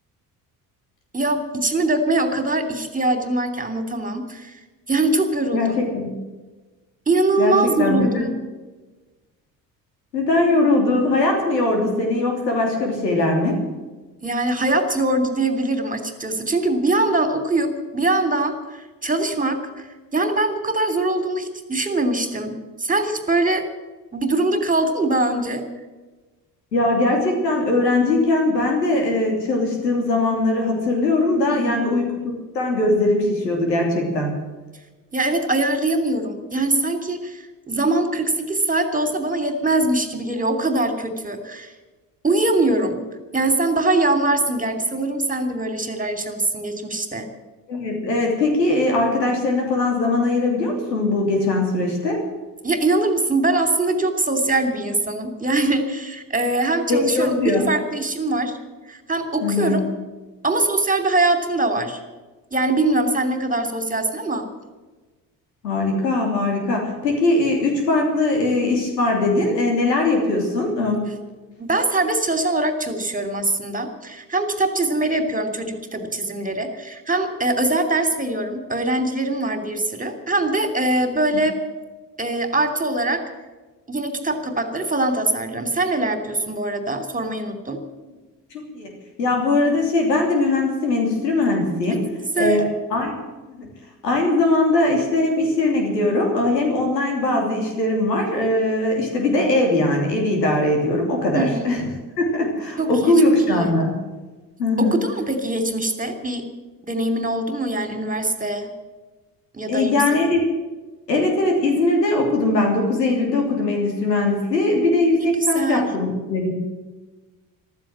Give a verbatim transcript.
Ya içimi dökmeye o kadar ihtiyacım var ki anlatamam. Yani çok yoruldum. Gerçekten. İnanılmaz Gerçekten mi? yoruldum. Neden yoruldun? Hayat mı yordu seni yoksa başka bir şeyler mi? Yani hayat yordu diyebilirim açıkçası. Çünkü bir yandan okuyup bir yandan çalışmak, yani ben bu kadar zor olduğunu hiç düşünmemiştim. Sen hiç böyle bir durumda kaldın mı daha önce? Ya gerçekten öğrenciyken ben de e, çalıştığım zamanları hatırlıyorum da Hı hı. yani uykusuzluktan gözlerim şişiyordu gerçekten. Ya evet, ayarlayamıyorum. Yani sanki zaman kırk sekiz saat de olsa bana yetmezmiş gibi geliyor. O kadar kötü. Uyuyamıyorum. Yani sen daha iyi anlarsın gerçi. Sanırım sen de böyle şeyler yaşamışsın geçmişte. Evet, evet. Peki e, arkadaşlarına falan zaman ayırabiliyor musun bu geçen süreçte? Ya inanır mısın? Ben aslında çok sosyal bir insanım. Yani e, hem Belli çalışıyorum, iki oluyor. farklı işim var. Hem Hı hı. okuyorum ama sosyal bir hayatım da var. Yani bilmiyorum sen ne kadar sosyalsin ama. Harika, harika. Peki e, üç farklı e, iş var dedin. E, neler yapıyorsun? Ben serbest çalışan olarak çalışıyorum aslında. Hem kitap çizimleri yapıyorum, çocuk kitabı çizimleri. Hem e, özel ders veriyorum. Öğrencilerim var bir sürü. Hem de e, böyle e, artı olarak yine kitap kapakları falan tasarlıyorum. Sen neler yapıyorsun bu arada? Sormayı unuttum. Çok iyi. Ya bu arada şey ben de mühendisim, endüstri mühendisiyim. Ee, Söyle. aynı, aynı zamanda işte hem iş yerine gidiyorum e, hem online bazı işlerim var. Ee, işte bir de ev yani evi idare ediyorum o kadar. Hmm, çok iyi, Okul yok çok şu iyi. anda. Hı hı. Okudun mu peki geçmişte? Bir deneyimin oldu mu yani üniversite ya E, da yani yüksek? evet, evet evet İzmir'de okudum ben. dokuz Eylül'de okudum endüstri mühendisliği. Bir de Ne yüksek lisans güzel. yaptım.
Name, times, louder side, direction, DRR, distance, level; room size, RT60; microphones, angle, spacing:
voice 1, 1.1-4.6 4.9-5.8 7.1-8.3 14.2-19.9 20.1-23.6 24.1-25.6 31.5-31.8 35.1-41.7 42.2-43.0 43.3-47.3 52.6-57.3 57.7-58.5 58.9-59.8 60.4-62.0 62.5-64.5 71.6-81.6 82.2-83.2 83.9-87.8 92.4-92.6 101.3-101.7 102.8-103.1 103.5-103.7 104.8-106.4 106.9-108.7 109.5-109.9 115.1-115.2 115.5-115.9, right 2 dB, 15° right, 8 dB, 3.1 m, -22 dB
voice 2, 5.5-6.1 7.4-8.3 10.1-13.6 26.7-34.3 47.7-52.2 56.9-57.7 59.4-59.8 65.6-71.1 88.7-88.9 89.2-92.0 92.4-93.1 93.5-93.7 94.0-101.8 102.2-104.0 104.6-105.0 109.7-110.4 111.1-116.5, left 2 dB, 90° left, 2 dB, 3.2 m, -20 dB
14.5 x 13.0 x 7.5 m, 1.2 s
hypercardioid pair, 50°, 48 cm